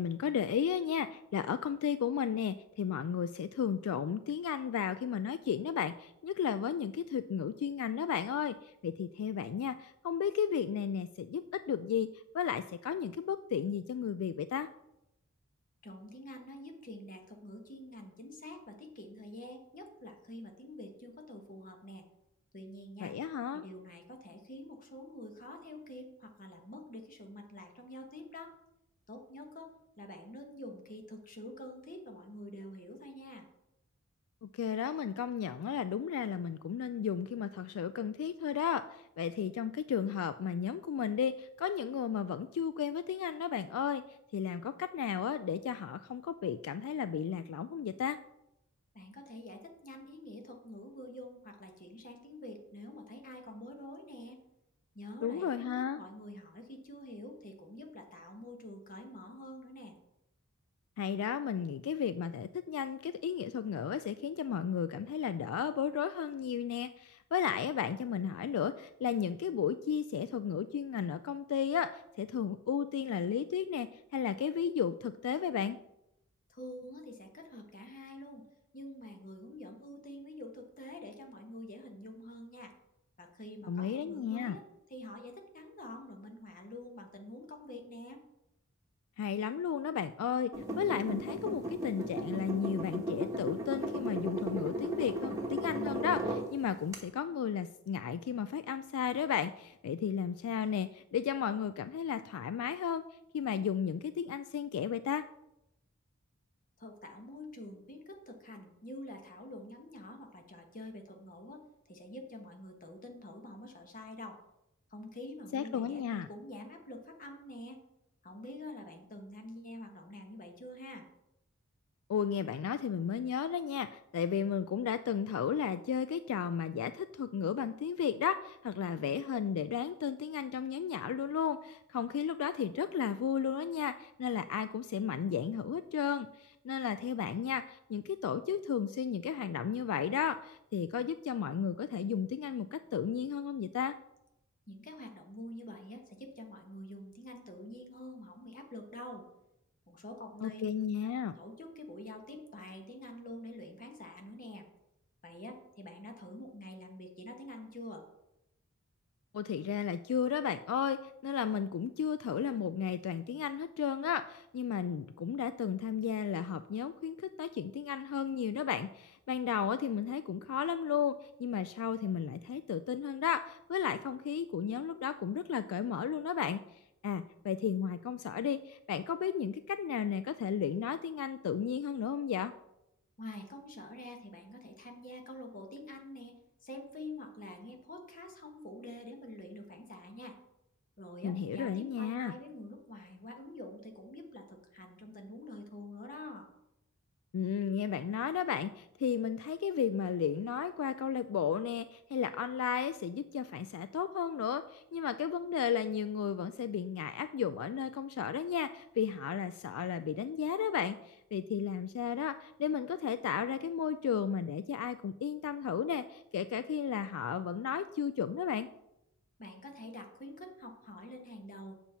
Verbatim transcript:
Mình có để ý á nha, là ở công ty của mình nè, thì mọi người sẽ thường trộn tiếng Anh vào khi mà nói chuyện đó bạn, nhất là với những cái thuật ngữ chuyên ngành đó bạn ơi. Vậy thì theo bạn nha, không biết cái việc này nè sẽ giúp ích được gì, với lại sẽ có những cái bất tiện gì cho người Việt vậy ta? Trộn tiếng Anh nó giúp truyền đạt thuật ngữ chuyên ngành chính xác và tiết kiệm thời gian, nhất là khi mà tiếng Việt chưa có từ phù hợp nè. Tuy nhiên nha, Vậy á hả? thì điều này có thể khiến một số người khó theo kịp hoặc là làm mất đi cái sự mạch lạc trong giao tiếp đó. Tốt nhất á, là bạn nên dùng khi thực sự cần thiết và mọi người đều hiểu thôi nha. OK đó, mình công nhận á là đúng ra là mình cũng nên dùng khi mà thật sự cần thiết thôi đó. Vậy thì trong cái trường hợp mà nhóm của mình đi, có những người mà vẫn chưa quen với tiếng Anh đó bạn ơi, thì làm có cách nào á để cho họ không có bị cảm thấy là bị lạc lõng không vậy ta? Bạn có thể giải thích nhanh ý nghĩa thuật ngữ vừa dùng hoặc là chuyển sang tiếng Việt nếu mà thấy ai còn bối rối nè. Nhớ là Đúng rồi khuyến khích ha. mọi người hỏi khi chưa hiểu thì cũng giúp là tạo môi trường cởi mở hơn nữa nè. Hay đó, mình nghĩ cái việc mà thể thích nhanh cái ý nghĩa thuật ngữ á sẽ khiến cho mọi người cảm thấy là đỡ bối rối hơn nhiều nè. Với lại á, bạn cho mình hỏi nữa là những cái buổi chia sẻ thuật ngữ chuyên ngành ở công ty á sẽ thường ưu tiên là lý thuyết nè hay là cái ví dụ thực tế với bạn? Thường á thì sẽ kết hợp cả hai luôn, nhưng mà người hướng dẫn ưu tiên ví dụ thực tế để cho mọi người dễ hình dung hơn nha. Và khi mà Đồng có ý đó thuật ngữ mới nha. á, thì họ giải thích ngắn gọn rồi minh họa luôn bằng tình huống công việc nè. Hay lắm luôn đó bạn ơi. Với lại mình thấy có một cái tình trạng là nhiều bạn trẻ tự tin khi mà dùng thuật ngữ tiếng Việt hơn tiếng Anh hơn đó. Nhưng mà cũng sẽ có người là ngại khi mà phát âm sai đó bạn. Vậy thì làm sao nè để cho mọi người cảm thấy là thoải mái hơn khi mà dùng những cái tiếng Anh xen kẽ vậy ta? Thuật tạo môi trường khuyến khích thực hành như là thảo luận nhóm nhỏ hoặc là trò chơi về thuật ngữ á, thì sẽ giúp cho mọi người tự tin thử mà không có sợ sai đâu. Không khí mà vui Xác luôn á vẻ thì nha. cũng giảm áp lực phát âm nè. Không biết á là bạn từng tham gia hoạt động nào như vậy chưa ha? Ôi, nghe bạn nói thì mình mới nhớ đó nha, tại vì mình cũng đã từng thử là chơi cái trò mà giải thích thuật ngữ bằng tiếng Việt đó, hoặc là vẽ hình để đoán tên tiếng Anh trong nhóm nhỏ luôn luôn. Không khí lúc đó thì rất là vui luôn đó nha, nên là ai cũng sẽ mạnh dạn thử hết trơn. Nên là theo bạn nha, những cái tổ chức thường xuyên những cái hoạt động như vậy đó, thì có giúp cho mọi người có thể dùng tiếng Anh một cách tự nhiên hơn không vậy ta? Những cái hoạt động vui như vậy á, sẽ giúp cho mọi người dùng tiếng Anh tự nhiên hơn mà không bị áp lực đâu. Một số công OK ty nha. tổ chức cái buổi giao tiếp toàn tiếng Anh luôn để luyện phán xạ nữa nè. Vậy á, thì bạn đã thử một ngày làm việc chỉ nói tiếng Anh chưa? Ồ, thiệt ra là chưa đó bạn ơi, nên là mình cũng chưa thử là một ngày toàn tiếng Anh hết trơn á. Nhưng mà cũng đã từng tham gia là họp nhóm khuyến khích nói chuyện tiếng Anh hơn nhiều đó bạn. Ban đầu á thì mình thấy cũng khó lắm luôn, nhưng mà sau thì mình lại thấy tự tin hơn đó. Với lại không khí của nhóm lúc đó cũng rất là cởi mở luôn đó bạn. À, vậy thì ngoài công sở đi, bạn có biết những cái cách nào nè có thể luyện nói tiếng Anh tự nhiên hơn nữa không vậy? Ngoài công sở ra thì bạn có thể tham gia câu lạc bộ tiếng Anh nè, xem phim hoặc là nghe podcast không phụ đề để mình luyện được phản xạ nha. Rồi á, Mình thì hiểu giao rồi đó tiếp nha. online với người nước ngoài qua ứng dụng thì cũng giúp là thực hành trong tình huống đời thường nữa đó. Ừm, nghe bạn nói đó bạn, thì mình thấy cái việc mà luyện nói qua câu lạc bộ nè, hay là online á, sẽ giúp cho phản xạ tốt hơn nữa. Nhưng mà cái vấn đề là nhiều người vẫn sẽ bị ngại áp dụng ở nơi công sở đó nha, vì họ là sợ là bị đánh giá đó bạn. Vậy thì làm sao đó để mình có thể tạo ra cái môi trường mà để cho ai cũng yên tâm thử nè, kể cả khi là họ vẫn nói chưa chuẩn đó bạn. Bạn có thể đặt khuyến khích học hỏi lên hàng đầu,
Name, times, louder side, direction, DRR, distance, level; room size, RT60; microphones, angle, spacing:
voice 1, 0.0-12.1 12.3-14.7 23.0-23.6 34.4-44.0 44.3-48.2 55.2-56.0 61.0-75.8 83.7-84.6 89.2-90.5 90.8-103.0 103.3-105.2 115.5-116.3 122.1-143.9 150.4-151.4 159.3-171.1 171.4-176.6 177.0-182.5 191.2-192.3 197.3-218.7, left 8 dB, 75° left, 13 dB, 0.3 m, -34 dB
voice 2, 15.8-22.0 22.5-23.1 23.5-28.5 29.1-33.5 48.9-54.4 54.9-60.0 76.5-78.4 78.7-82.7 83.2-84.6 84.9-88.2 106.8-114.4 114.9-117.8 118.2-121.1 144.7-149.3 149.9-150.7 151.0-151.1 151.4-154.7 155.2-158.0 183.2-186.3 186.6-190.4 191.0-196.5 219.4-221.8, left 1 dB, 40° left, 4 dB, 1.2 m, -47 dB
sound 1, 90.5-96.5 96.9-97.0, right 1 dB, 15° right, 1.2 m, -36 dB
7.3 x 4.4 x 6.8 m, 0.84 s
head